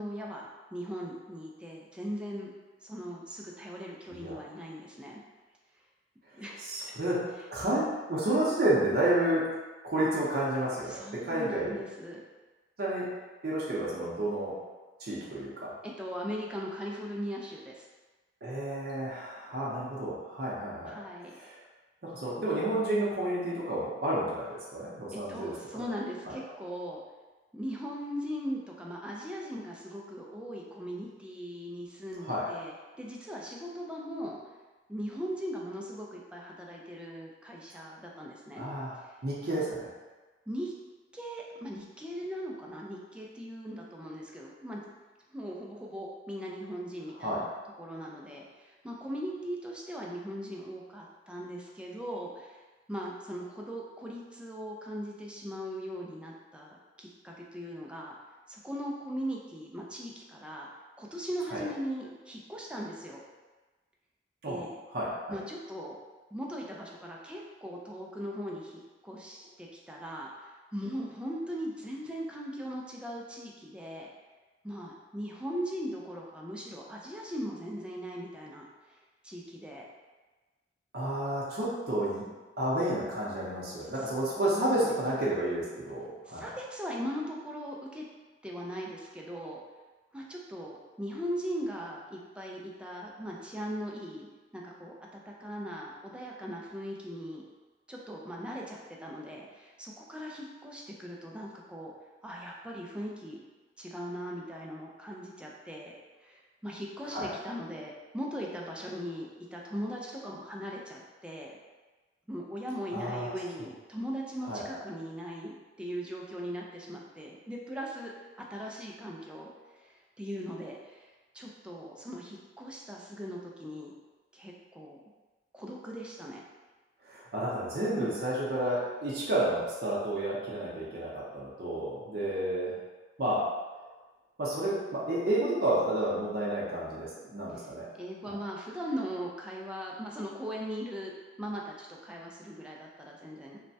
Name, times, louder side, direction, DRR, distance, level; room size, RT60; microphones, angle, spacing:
voice 1, 0.0-2.5 2.8-5.2 6.4-6.9 10.9-12.2 15.8-17.9 20.8-21.3 25.1-27.0 27.5-34.4 34.9-38.6 38.9-39.1 40.5-40.7 41.1-44.8 45.3-47.5 47.8-52.6 52.9-58.1 58.5-60.7 61.0-63.2 64.5-64.8 65.3-66.0 66.3-74.1 74.6-79.0 79.2-79.8 84.2-85.2 86.2-88.1 88.4-89.6 90.1-94.3 94.5-97.4 97.9-101.9 102.2-103.4 103.8-105.9 106.2-111.5 112.3-123.9 124.3-125.0 125.5-126.4 137.6-137.7 138.0-141.1 141.4-143.6, equal, 5° right, -3 dB, 0.3 m, -39 dB
voice 2, 4.1-4.4 6.6-7.2 7.5-9.4 9.8-11.8 12.8-13.0 13.4-14.6 15.0-15.7 18.4-20.9 21.3-21.6 22.0-25.9 32.2-32.4 38.6-38.9 39.2-39.9 47.2-47.4 61.5-61.6 64.4-64.6 64.9-65.4 80.9-82.2 82.6-86.5 107.1-107.3 112.9-113.3 114.5-114.6 127.0-132.7 133.2-133.4 134.4-137.9 138.3-138.4, right 1 dB, 60° right, -7 dB, 0.6 m, -31 dB
3.2 x 2.1 x 2.6 m, 1.3 s
head